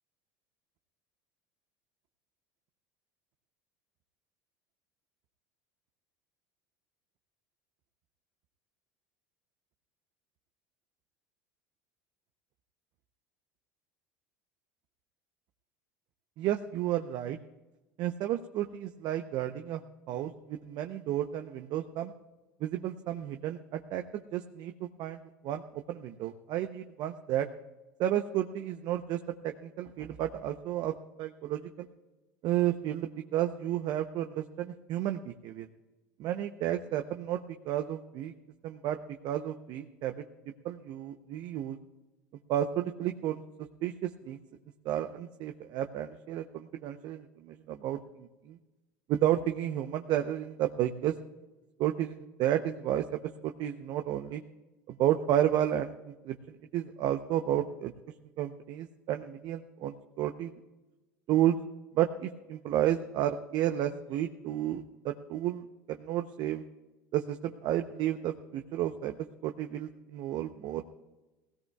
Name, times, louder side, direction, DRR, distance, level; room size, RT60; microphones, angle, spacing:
voice 1, 16.4-17.4 18.0-19.8 20.1-22.1 22.6-27.5 28.0-30.9 31.2-31.9 32.4-35.7 36.2-38.3 38.6-39.0 39.2-40.2 40.6-41.8 42.5-43.4 43.8-44.4 44.8-48.6 49.1-51.1 51.8-54.4 54.9-57.9 58.4-60.5 61.3-61.6 61.9-66.6 67.1-69.2 69.4-70.9, right 12 dB, 55° right, 6 dB, 0.7 m, -32 dB
19.5 x 17.0 x 2.3 m, 1.1 s
hypercardioid pair, 90°, 9 cm